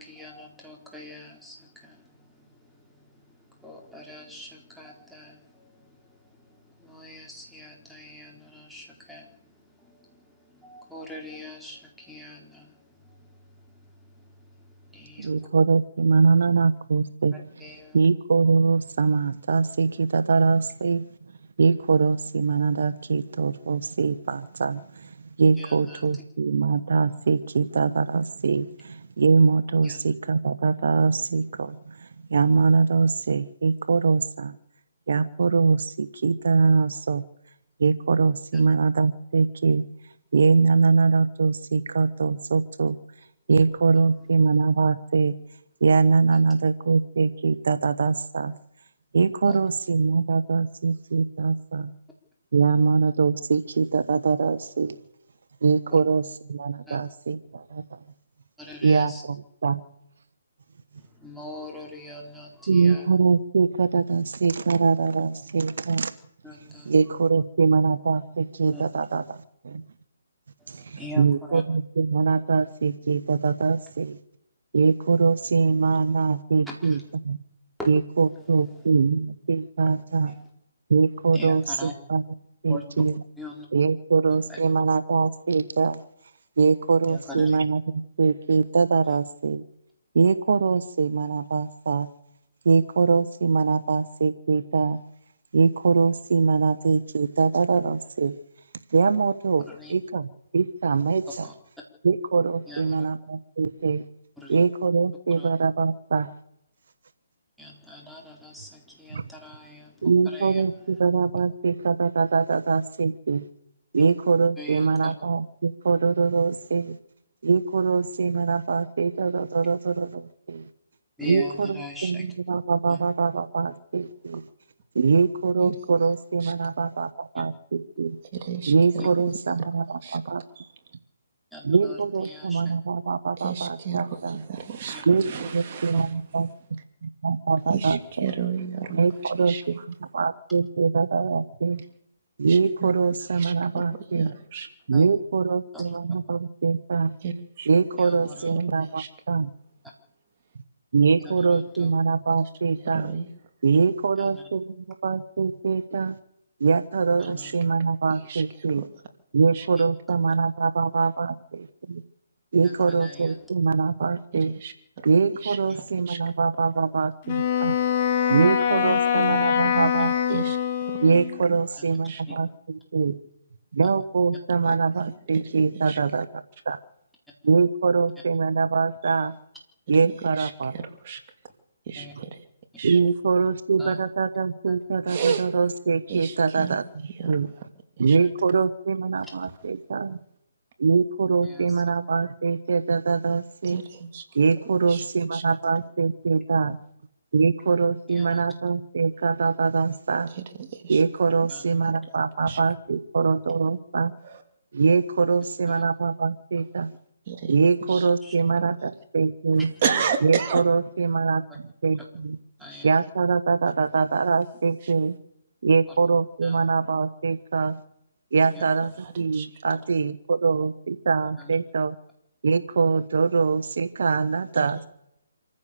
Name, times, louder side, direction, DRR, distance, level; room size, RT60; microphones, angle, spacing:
voice 1, 0.0-15.5 17.3-18.0 25.6-26.0 29.8-30.0 38.5-38.6 46.3-46.4 49.4-49.6 55.9-56.0 56.9-57.0 58.6-59.2 61.0-63.1 66.4-67.0 68.7-68.8 70.6-71.6 76.7-77.0 77.8-77.9 80.3-80.5 81.3-81.9 82.7-83.1 83.4-83.7 84.5-84.7 87.1-87.6 89.1-89.2 99.6-99.9 101.4-101.5 102.7-103.1 104.4-104.6 105.3-105.5 107.6-110.7 114.6-115.1 121.2-122.3 122.9-123.0 129.0-129.1 131.5-132.7 134.9-135.0 144.9-145.1 145.7-145.9 148.0-148.5 151.2-151.9 154.2-154.4 157.2-157.6 162.9-163.4 165.7-165.8 166.8-166.9 169.0-169.2 170.0-170.1 171.8-172.0 172.3-172.4 182.0-182.1 183.8-184.0 184.7-184.8 188.2-188.3 191.4-191.8 198.1-198.4 201.5-201.6 205.7-205.8 208.2-208.4 212.6-212.9 216.4-216.6 218.5-218.6 221.4-221.5, left 1 dB, ahead, -1 dB, 4.3 m, -43 dB
voice 2, 15.2-17.3 17.9-21.0 21.6-25.1 25.4-31.8 32.3-34.5 35.1-37.2 37.8-39.8 40.3-43.0 43.5-45.3 45.8-48.5 49.1-51.9 52.5-55.0 55.6-57.8 58.8-59.8 62.7-66.1 66.8-69.8 70.7-74.2 74.7-77.4 77.9-80.3 80.9-82.2 82.6-83.1 83.7-86.0 86.6-89.6 90.1-92.1 92.6-95.0 95.5-98.3 98.9-99.6 99.9-101.5 102.0-104.0 104.5-106.3 109.1-109.2 110.0-113.4 113.9-117.0 117.4-120.6 121.2-124.4 124.9-128.2 128.7-130.4 131.6-134.4 135.1-135.3 135.5-136.5 137.0-138.3 138.9-139.8 140.1-141.8 142.4-144.3 144.9-147.1 147.7-149.5 150.9-153.1 153.6-156.1 156.6-158.8 159.3-162.0 162.5-164.5 165.0-167.8 168.3-170.5 171.0-173.1 173.7-176.8 177.4-179.4 179.9-180.7 182.8-186.8 187.3-187.5 188.0-190.2 190.8-193.8 194.3-196.8 197.3-200.3 200.9-204.1 204.7-206.9 207.5-209.7 210.2-211.4 211.8-212.4 212.8-215.2 215.6-217.8 218.3-221.9 222.4-224.9, right 5 dB, 65° right, 12 dB, 1.1 m, -23 dB
voice 3, 128.3-129.1 129.6-129.7 130.0-130.2 130.5-130.7 133.4-136.1 137.7-139.6 142.5-142.9 143.3-144.7 147.2-147.7 148.5-149.1 152.8-153.3 157.2-157.5 158.1-158.9 159.5-159.7 164.6-165.1 165.4-165.6 166.1-166.2 167.7-167.9 170.3-170.6 170.9-171.0 171.4-171.6 172.1-172.2 174.7-174.8 175.3-176.0 179.0-179.1 180.0-181.2 181.9-182.4 182.8-183.0 185.1-185.4 186.1-186.8 187.1-187.4 188.0-188.2 193.6-194.2 194.9-195.0 195.3-195.4 200.3-201.0 201.8-201.9 202.5-202.6 204.2-204.4 207.3-207.5 207.9-208.1 208.5-208.7 209.8-210.6 212.7-212.8 214.8-214.9 218.4-218.7 219.0-219.5 224.5-224.9, right 7 dB, 40° right, 6 dB, 2.7 m, -33 dB
Wind instrument woodwind instrument, 167.3-171.4, left 8 dB, 35° left, 3.5 m, -24 dB
27.0 x 15.0 x 6.9 m, 0.81 s
hypercardioid pair, 150°, 0 cm